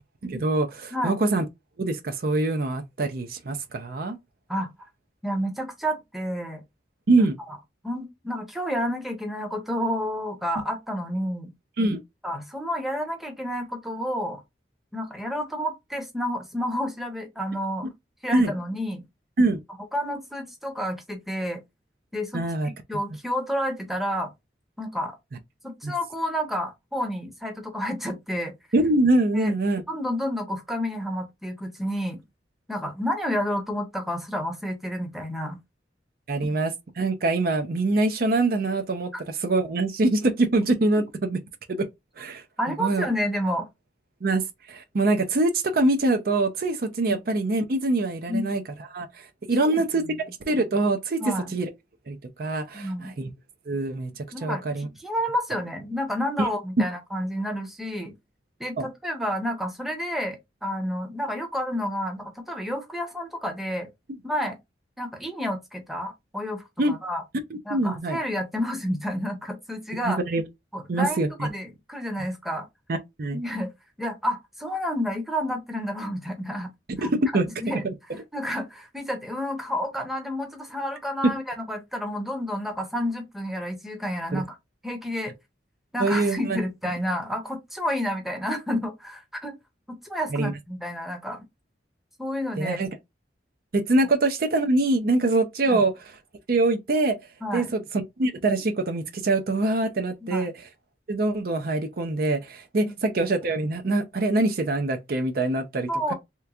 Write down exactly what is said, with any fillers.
けど、はい。洋子さん、どうですか？そういうのあったりしますか？あ、いや、めちゃくちゃあって、なんうん、か、ほん、なんか今日やらなきゃいけないことがあったのに、うん、あ、そのやらなきゃいけないことを、なんかやろうと思ってスマホ、スマホを調べ、あの、開いたはい、のに、うん。他の通知とかが来てて、で、そっちああ、わにかる。今日気を取られてたら、なんか、わかそっちります。のこう、なんか、方にサイトとか入っちゃって、うんうんうで、んうん。どんどんどんどんこう深みにはまっていくうちに、なんか何をやろうと思ったかすら忘れてるみたいな。あります。なんか今、みんな一緒なんだなと思ったら、すごい安心した気持ちになったんですけど、ありすごいわかますよね、でも。ります。もうなんか通知とか見ちゃうと、ついそっちにやっぱりね、見ずにはいらうん、れないから、いろんな通知そうですね。が来てると、ついついそっはち開いたりとか、い。うん。あります。めちゃくちゃわなんか気、かります。気になりますよね。なんかなんだろうみたいな感じになるし、で、例えばなんかそれで、あの、なんかよくあるのが、なんか例えば洋服屋さんとかで、前、なんかいいねをつけたお洋服とうん。かが、なんかうん。はい。セールやってますみたいな、なんか通知が、こう います ライン とかよね。で来るじゃないですか。はい。はい。で、あ、そうなんだ、いくらになってるんだろうみたいなわか感じで、る。なんか見ちゃって、うん、買おうかな、でももうちょっと下がるかな、みたいなことやったら、もうどんどんなんかさんじゅっぷんやらいちじかんやら、なんか平気で、なんかそういう、まあ、過ぎてるみたいな、あ、こっちもいいな、みたいな、あの、こっちも安くなってるあります。みたいな、なんか、そういうので、なんで、か別なことしてたのに、なんかそっちはい、を、そっち置いて、で、はい、そ、そのね、新しいこと見つけちゃうと、うわーってなっはい、て、で、どんどん入り込んで、で、さっきおっしゃったように、な、な、あれ、何してたんだっけみたいになったりとか、そう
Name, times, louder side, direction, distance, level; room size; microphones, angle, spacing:
voice 1, 0.2-1.4 1.8-4.2 7.1-7.4 11.8-12.0 18.3-18.5 19.4-19.6 22.3-22.7 25.8-25.9 28.7-29.8 36.3-39.1 39.4-41.4 41.7-41.9 42.2-42.4 42.8-43.1 44.2-44.4 44.7-48.6 48.9-50.0 50.5-51.7 52.1-53.3 53.7-54.9 56.4-56.5 58.8-58.9 66.8-66.9 67.5-68.2 69.9-70.4 70.9-71.5 72.9-73.4 77.0-77.5 84.3-84.4 86.0-86.6 90.3-90.5 92.6-92.9 93.7-95.9 96.5-97.1 97.5-100.5 101.1-106.1, right 2 dB, 50° right, 0.5 m, -24 dB
voice 2, 5.2-6.6 7.2-7.6 7.8-11.5 12.2-14.4 14.9-17.9 18.2-19.0 19.9-21.6 22.1-24.3 24.8-25.1 25.6-28.5 29.3-29.5 29.9-32.2 32.7-35.6 39.1-39.2 42.6-43.7 47.1-47.2 48.3-48.4 49.6-50.2 51.2-51.5 52.7-53.1 54.3-58.1 58.6-63.9 64.2-64.6 65.0-67.2 67.7-70.2 70.7-72.7 73.3-73.7 74.0-76.7 77.0-77.9 78.1-84.6 84.8-85.3 85.9-89.6 89.9-91.4 92.2-92.8 95.6-95.8 97.4-97.7 100.2-100.5 102.8-102.9 105.9-106.1, equal, ahead, 0.7 m, -30 dB
3.3 x 3.0 x 2.3 m
head